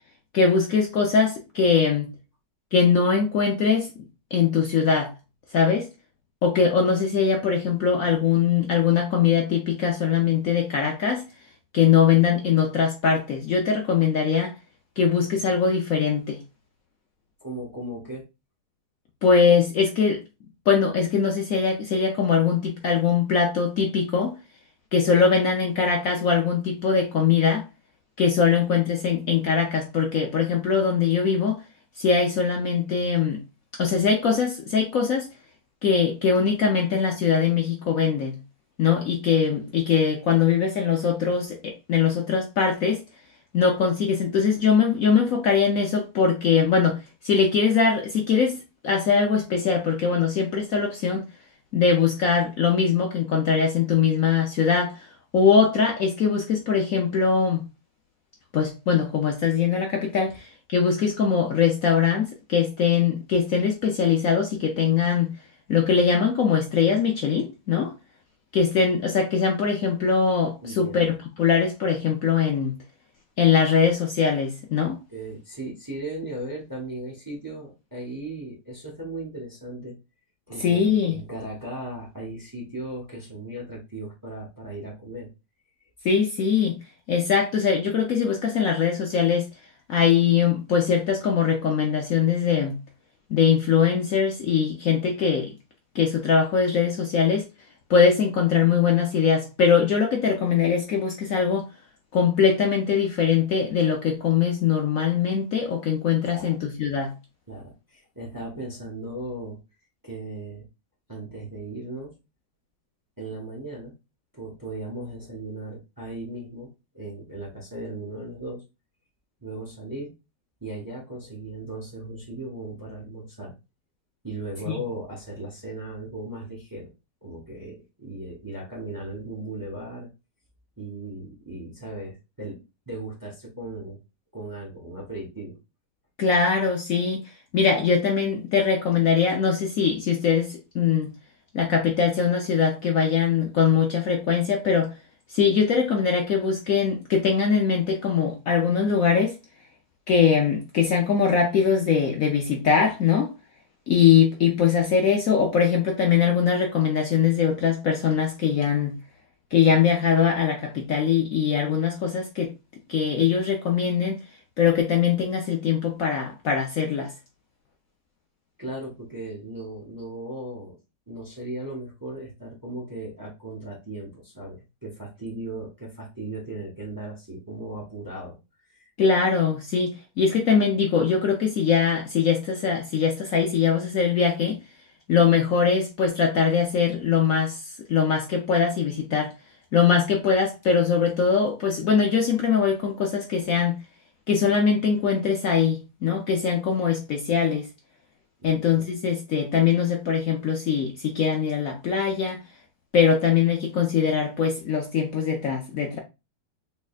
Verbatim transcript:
que busques cosas que, que no encuentres en tu ciudad, ¿sabes? O que, o no sé si haya, por ejemplo, algún, alguna comida típica solamente de Caracas que no vendan en otras partes. Yo te recomendaría que busques algo diferente. Como, como qué. Pues es que, bueno, es que no sé si haya, si haya como algún, tip- algún plato típico que solo vendan en Caracas o algún tipo de comida que solo encuentres en, en Caracas, porque, por ejemplo, donde yo vivo, si hay solamente, mm, o sea, si hay cosas, si hay cosas que, que únicamente en la Ciudad de México venden, ¿no? Y que, y que cuando vives en los otros, eh, en las otras partes, no consigues. Entonces yo me, yo me enfocaría en eso porque, bueno, si le quieres dar, si quieres hacer algo especial, porque bueno, siempre está la opción de buscar lo mismo que encontrarías en tu misma ciudad. U otra es que busques, por ejemplo, pues bueno, como estás yendo a la capital, que busques como restaurantes que estén, que estén especializados y que tengan lo que le llaman como estrellas Michelin, ¿no? Que estén, o sea, que sean, por ejemplo, súper Entiendo. populares, por ejemplo, en, en las redes sociales, ¿no? Eh, sí, sí deben de haber, también hay sitios ahí, eso está muy interesante, porque en, en Sí, Caracas hay sitios que son muy atractivos para, para ir a comer. sí, sí, exacto. O sea, yo creo que si buscas en las redes sociales hay um, pues ciertas como recomendaciones de, de influencers y gente que, que su trabajo es redes sociales, puedes encontrar muy buenas ideas. Pero yo lo que te recomendaría es que busques algo completamente diferente de lo que comes normalmente o que encuentras en Claro, tu ciudad. claro. Estaba pensando que antes de irnos, en la mañana, po- podíamos desayunar ahí mismo, en, en la casa de alguno de los dos, luego salir y allá conseguir entonces un sitio como para almorzar y Sí. luego hacer la cena algo más ligero, como que i- ir a caminar algún bulevar y, y, ¿sabes? Del- degustarse con, con algo, un aperitivo. Claro, sí. Mira, yo también te recomendaría, no sé si, si ustedes, mm, la capital sea una ciudad que vayan con mucha frecuencia, pero sí, yo te recomendaría que busquen, que tengan en mente como algunos lugares que, que sean como rápidos de, de visitar, ¿no? Y, y pues hacer eso, o por ejemplo también algunas recomendaciones de otras personas que ya han, que ya han viajado a, a la capital y, y algunas cosas que, que ellos recomienden, pero que también tengas el tiempo para, para hacerlas. Claro, porque no, no, no sería lo mejor estar como que a contratiempo, ¿sabes? Qué fastidio, qué fastidio tener que andar así como apurado. Claro, sí. Y es que también digo, yo creo que si ya, si ya estás, a- si ya estás ahí, si ya vas a hacer el viaje, lo mejor es pues tratar de hacer lo más, lo más que puedas y visitar lo más que puedas, pero sobre todo, pues bueno, yo siempre me voy con cosas que sean, que solamente encuentres ahí, ¿no? Que sean como especiales. Entiendo. Entonces, este, también no sé, por ejemplo, si, si quieran ir a la playa, pero también hay que considerar pues los tiempos de, trans- de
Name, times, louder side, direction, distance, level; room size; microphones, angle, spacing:
voice 1, 0.3-2.1 2.7-3.9 4.3-5.1 5.5-5.9 6.4-11.3 11.7-14.5 15.0-16.4 19.2-20.2 20.7-24.4 24.9-27.6 28.2-31.6 32.0-33.4 33.8-35.3 35.8-38.4 38.8-43.0 43.5-51.3 51.7-57.6 58.5-65.3 65.7-67.9 68.5-72.8 73.4-75.0 80.6-81.2 86.0-86.8 87.1-89.5 89.9-92.8 93.3-95.5 95.9-97.4 97.9-101.7 102.1-107.1 124.7-124.8 136.2-141.1 141.5-144.9 145.3-149.3 150.1-153.3 153.9-159.0 159.5-162.5 162.9-164.2 164.6-167.1 179.0-184.6 185.1-189.3 189.7-193.7 194.3-197.7 198.4-202.4 202.9-206.0, left 6 dB, 70° left, 0.9 m, -22 dB
voice 2, 17.4-18.3 70.6-71.1 75.1-80.0 80.5-85.3 106.2-106.5 107.5-109.6 110.0-110.6 111.1-112.1 113.2-113.9 114.3-118.6 119.4-120.1 120.6-123.5 124.2-126.9 127.2-130.1 130.8-134.0 134.3-135.6 168.6-170.8 171.1-178.4 178.7-178.9 198.4-198.6, right 1 dB, 15° right, 0.8 m, -37 dB
3.6 x 3.2 x 2.3 m
omnidirectional pair, 1.9 m